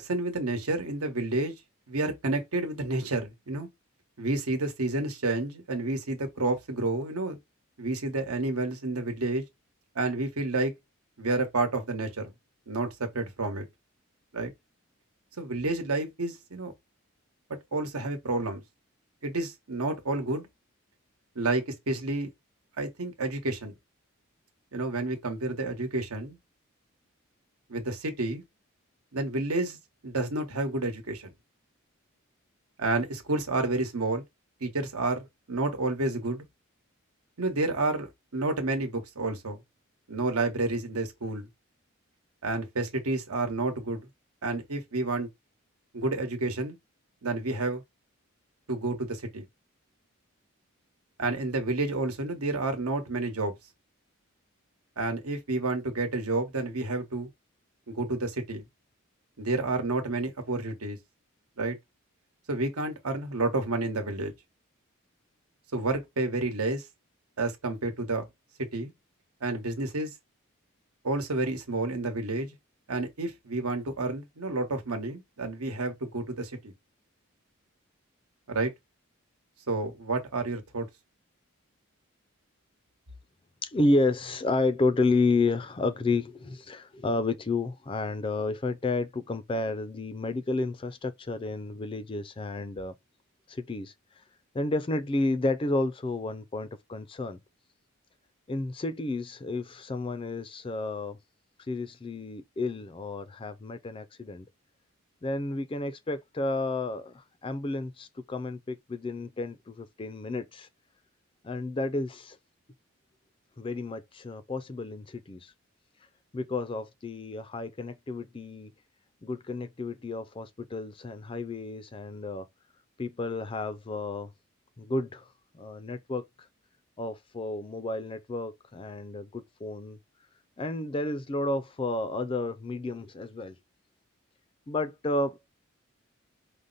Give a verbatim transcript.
Connection with the nature in the village, we are connected with the nature, you know. We see the seasons change and we see the crops grow, you know. We see the animals in the village and we feel like we are a part of the nature, not separate from it, right? So village life is, you know, but also have problems. It is not all good, like especially I think education. You know, when we compare the education with the city, then village does not have good education, and schools are very small. Teachers are not always good. You know, there are not many books also, no libraries in the school, and facilities are not good. And if we want good education, then we have to go to the city. And in the village also, you know, there are not many jobs. And if we want to get a job, then we have to go to the city. There are not many opportunities, right? So we can't earn a lot of money in the village. So work pay very less as compared to the city, and businesses also very small in the village. And if we want to earn, you know, lot of money, then we have to go to the city, right? So what are your thoughts? Yes, I totally agree uh, with you. And uh, if I try to compare the medical infrastructure in villages and uh, cities, then definitely that is also one point of concern. In cities, if someone is uh, seriously ill or have met an accident, then we can expect uh, ambulance to come and pick within ten to fifteen minutes, and that is very much uh, possible in cities because of the high connectivity, good connectivity of hospitals and highways, and uh, people have uh, good uh, network of uh, mobile network and a good phone, and there is a lot of uh, other mediums as well. But uh,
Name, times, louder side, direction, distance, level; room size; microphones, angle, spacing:
voice 1, 0.0-1.5 1.9-3.7 4.2-7.4 7.8-9.4 9.9-10.7 11.2-12.3 12.7-13.7 14.3-14.5 15.4-16.7 17.7-18.6 19.2-20.5 21.3-22.3 22.8-23.7 24.7-26.4 27.7-28.4 29.1-31.3 32.8-34.2 34.6-36.4 37.4-39.6 40.1-41.5 42.4-44.0 44.4-45.3 45.9-46.8 47.2-47.8 48.7-49.4 51.2-53.5 55.0-57.3 57.9-58.6 59.4-61.0 61.6-61.8 62.5-64.3 65.7-66.8 67.4-68.3 68.7-68.9 69.4-70.1 71.0-72.6 72.9-76.7 78.5-78.7 79.7-80.9, right 2 dB, 90° right, 1.1 m, -30 dB
voice 2, 83.6-92.9 93.5-93.9 94.5-97.4 98.5-101.2 101.7-104.5 105.2-110.7 111.4-112.4 113.6-115.5 116.3-118.7 119.2-122.5 123.0-124.3 124.8-125.3 125.5-126.5 127.0-130.0 130.6-133.5 134.7-135.4, left 2 dB, 25° left, 0.3 m, -31 dB
5.0 x 2.1 x 3.9 m
head